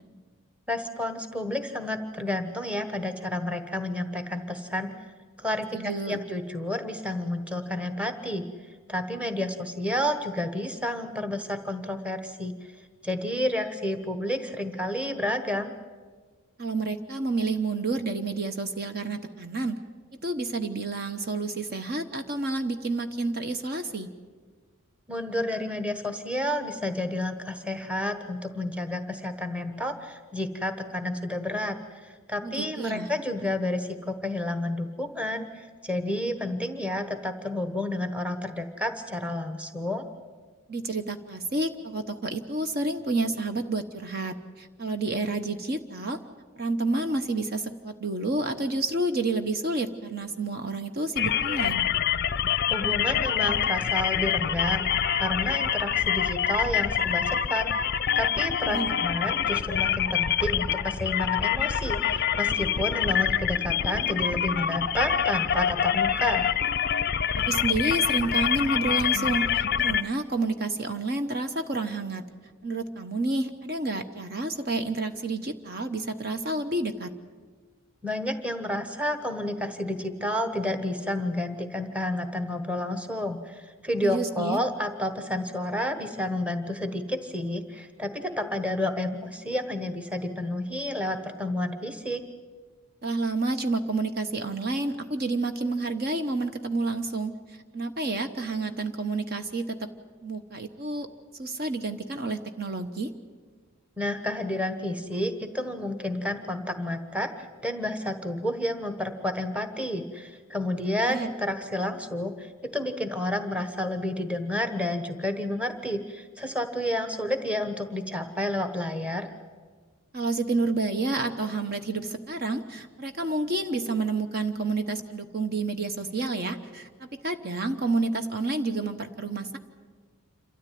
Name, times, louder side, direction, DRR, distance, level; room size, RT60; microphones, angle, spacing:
voice 1, 0.7-5.0 5.4-8.5 8.9-12.7 13.0-15.7 25.1-40.0 52.7-54.9 55.1-66.5 78.0-92.2 104.0-119.3, left 1 dB, 5° right, 7 dB, 1.2 m, -30 dB
voice 2, 5.7-6.2 16.6-19.8 20.2-24.1 32.4-33.1 40.7-46.2 46.6-51.9 58.7-58.9 67.5-72.3 72.6-77.1 84.0-84.6 93.0-97.3 97.7-99.9 100.2-101.1 101.4-103.1 111.1-111.3 120.1-129.6, right 3 dB, 45° right, 7 dB, 1.0 m, -29 dB
sound 1, 51.2-70.0, left 8 dB, 45° left, 0.6 m, -26 dB
27.5 x 13.5 x 9.3 m, 1.5 s
head